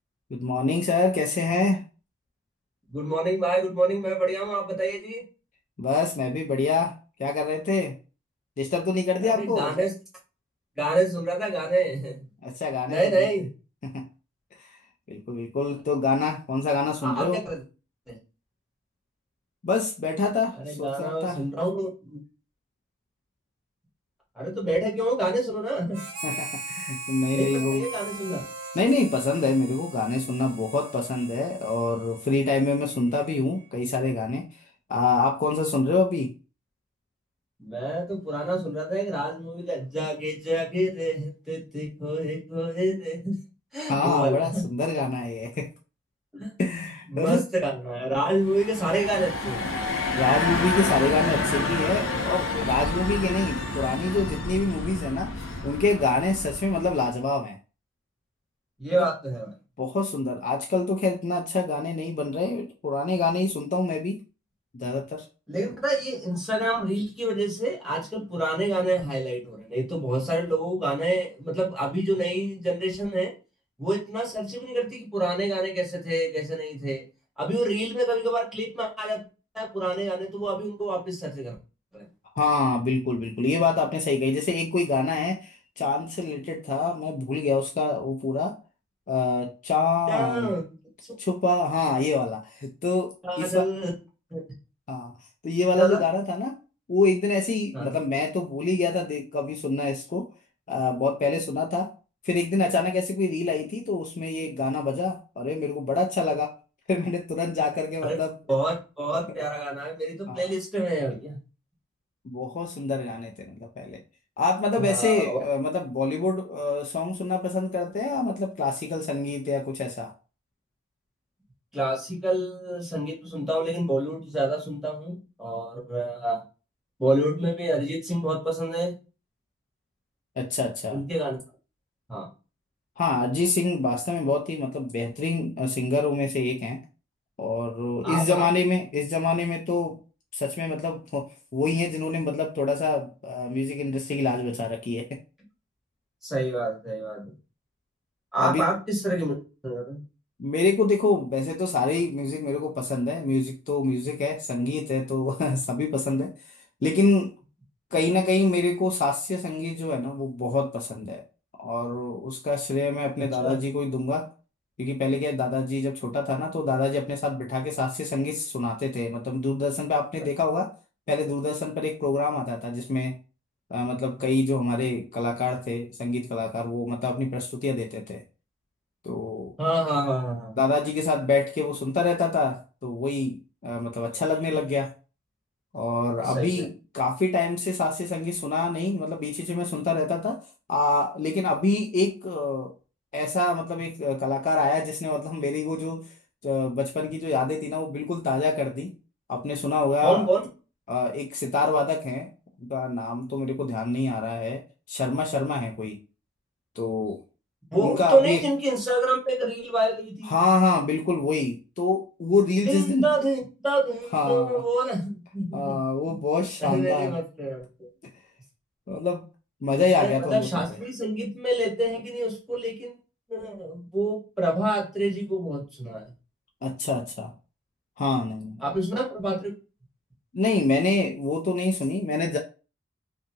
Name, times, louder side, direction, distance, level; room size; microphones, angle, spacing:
voice 1, 0.3-1.8 5.8-8.0 8.6-9.7 12.4-13.3 13.8-14.1 15.1-17.4 19.6-21.4 26.2-27.9 28.7-34.5 34.9-36.3 43.9-45.7 46.6-47.4 50.2-55.3 55.6-57.6 58.9-59.1 59.8-64.2 64.8-65.3 82.4-88.6 89.1-90.5 91.2-93.6 94.9-95.1 95.4-96.6 96.9-100.3 100.7-101.9 102.2-106.5 106.9-108.3 110.3-110.5 112.3-114.0 114.4-120.1 130.4-131.0 133.0-136.8 137.4-140.0 140.3-145.1 148.4-148.7 150.4-156.3 156.8-157.3 157.9-161.2 161.6-164.3 164.8-170.7 171.1-173.2 173.7-178.2 179.0-179.5 180.6-184.9 185.7-190.4 190.7-192.7 193.1-196.1 196.4-198.9 199.3-200.3 200.9-202.3 202.6-204.6 204.9-206.0 206.8-207.2 207.8-208.4 210.3-213.1 214.1-214.6 215.5-217.1 218.9-219.2 219.6-220.5 226.6-227.3 228.0-228.6 230.3-232.4, left 3 dB, 40° left, 0.3 m, -26 dB
voice 2, 2.9-5.2 9.2-9.9 10.8-12.2 12.9-13.5 17.0-17.6 18.1-18.2 20.6-22.2 24.4-26.0 27.3-28.4 37.6-43.3 43.7-44.6 46.3-46.5 47.1-49.6 58.8-59.5 65.5-73.3 73.8-77.0 77.4-79.2 79.5-81.5 81.9-82.1 90.1-90.6 93.2-93.9 94.3-94.5 95.7-96.0 97.7-98.0 108.0-108.2 108.5-111.4 114.8-115.4 121.7-126.4 127.0-128.9 130.9-131.4 132.1-132.3 138.0-138.5 146.2-147.3 148.3-149.4 149.6-150.0 163.4-163.6 179.6-180.6 186.3-186.6 200.0-200.5 207.7-210.3 212.6-215.8 216.1-216.2 216.6-217.9 219.7-223.0 223.3-226.0 228.6-229.5, right 1 dB, ahead, 1.0 m, -27 dB
Harmonica, 25.9-33.7, right 3 dB, 80° right, 1.2 m, -39 dB
sound 1, 48.4-57.1, left 3 dB, 80° left, 0.7 m, -29 dB
2.7 x 2.5 x 2.7 m
head